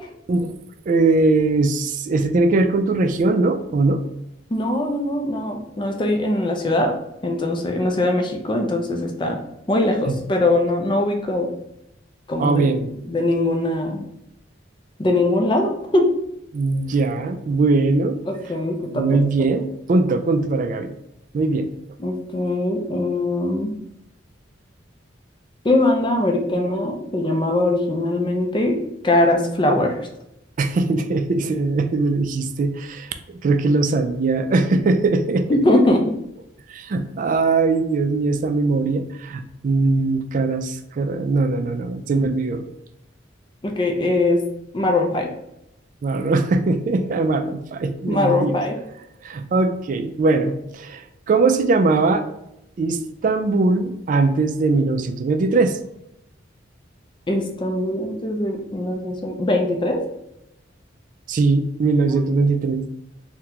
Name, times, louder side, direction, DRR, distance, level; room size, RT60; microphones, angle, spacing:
voice 1, 0.9-4.0 10.1-10.2 12.4-12.9 16.5-18.2 18.9-21.0 21.3-21.7 30.6-35.5 36.7-42.7 46.0-48.6 49.2-52.2 52.8-55.8 61.3-62.9, right 3 dB, 45° right, 9 dB, 0.3 m, -20 dB
voice 2, 4.5-7.0 7.2-9.4 9.7-11.5 12.3-12.7 13.1-14.0 15.0-16.1 18.3-19.1 22.0-23.7 25.6-28.8 29.0-30.0 35.5-36.0 43.6-44.4 44.7-45.3 48.1-48.7 57.3-60.0, left 1 dB, 25° left, 2 dB, 0.5 m, -21 dB
3.8 x 2.2 x 2.8 m, 0.81 s
head